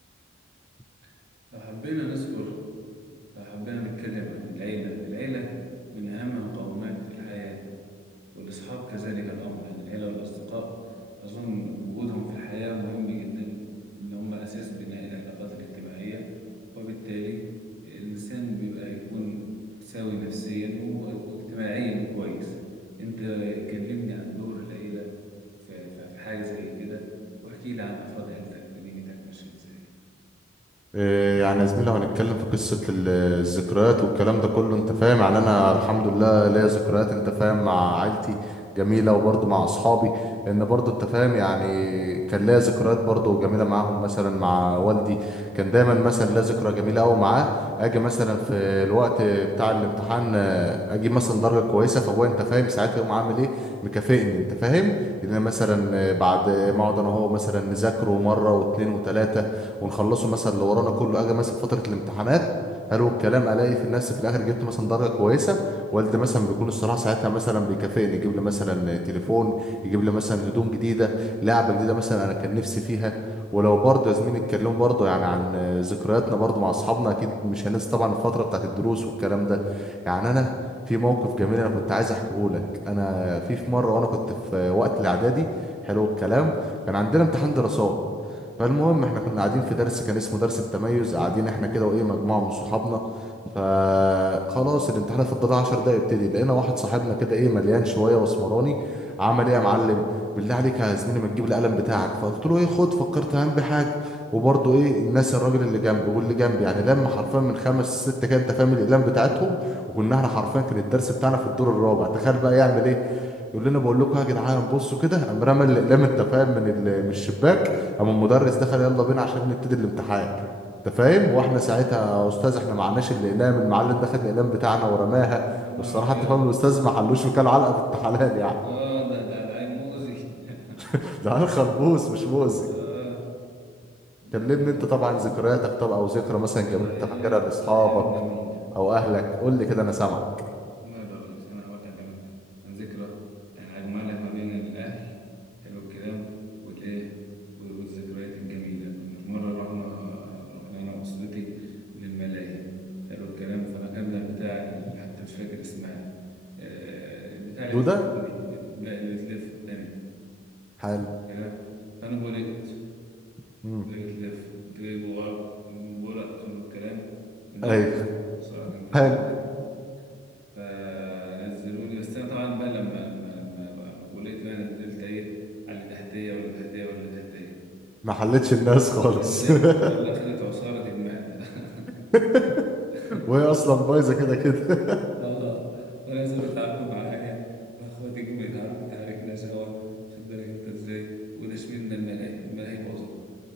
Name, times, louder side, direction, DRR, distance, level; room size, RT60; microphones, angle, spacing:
voice 1, 1.5-2.6 3.3-5.6 5.9-7.7 8.3-10.8 11.2-16.3 16.7-17.5 17.8-19.5 19.8-22.5 23.0-25.1 25.7-27.0 27.4-29.9 125.6-126.5 128.6-131.0 132.7-133.2 134.2-135.4 136.3-138.6 140.8-142.3 142.6-143.1 143.5-145.1 145.6-146.3 146.6-147.2 147.6-152.7 153.1-156.1 156.6-160.0 161.3-161.6 162.0-162.8 163.8-167.1 167.5-167.9 168.4-169.4 170.5-175.4 175.7-177.6 178.3-178.4 179.1-182.1 182.9-183.3 185.2-187.4 187.7-189.8 190.1-193.1, right 1 dB, 55° right, 0 dB, 1.6 m, -34 dB
voice 2, 30.9-47.5 47.8-54.9 55.2-62.4 62.9-73.1 73.5-80.5 80.9-84.2 84.5-85.5 85.8-87.9 88.6-93.0 93.5-100.0 100.3-113.3 113.5-120.3 121.0-125.4 125.9-128.5 130.8-132.7 134.3-136.9 137.2-138.0 138.8-140.2 157.7-158.0 160.8-161.1 163.6-163.9 167.6-167.9 168.9-169.2 178.0-179.9 182.1-182.4 183.1-185.0, equal, 5° right, 2 dB, 0.5 m, -22 dB
13.5 x 13.0 x 2.8 m, 2.2 s
head